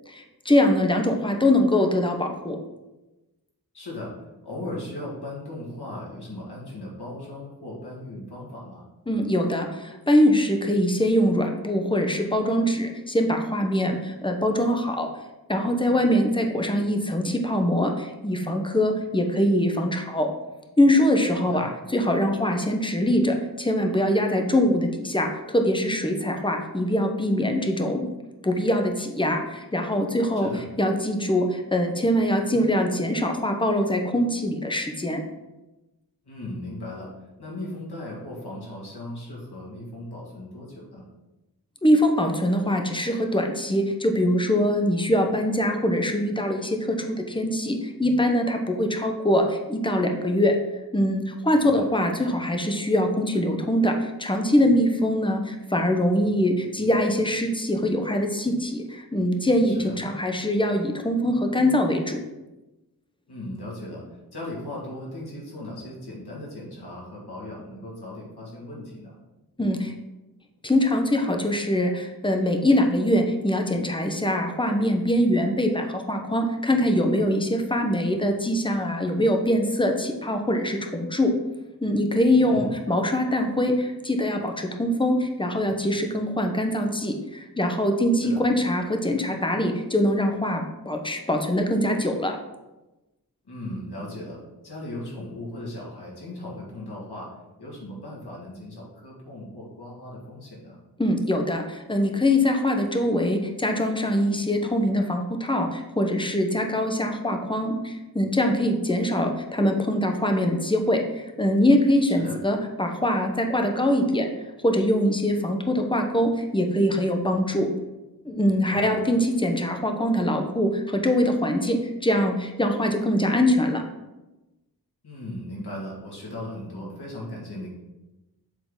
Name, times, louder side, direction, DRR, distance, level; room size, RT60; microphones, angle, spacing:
voice 1, 0.1-2.6 9.1-15.1 15.5-20.3 20.8-28.1 28.4-30.5 30.8-35.2 41.8-50.6 50.9-62.2 69.6-69.9 70.6-81.3 81.8-92.4 101.0-114.3 114.6-117.7 118.2-123.8, left 1 dB, 15° left, 3 dB, 0.7 m, -23 dB
voice 2, 3.7-4.1 4.4-8.8 21.4-21.7 30.4-30.7 36.2-37.1 37.4-41.0 51.5-51.8 59.6-60.0 63.3-69.2 82.4-82.7 88.2-88.4 93.4-97.3 97.6-100.8 112.1-112.4 118.6-118.9 125.0-127.7, left 1 dB, 85° left, -4 dB, 1.9 m, -37 dB
7.1 x 3.8 x 3.7 m, 1.0 s
wide cardioid pair, 70°, 38 cm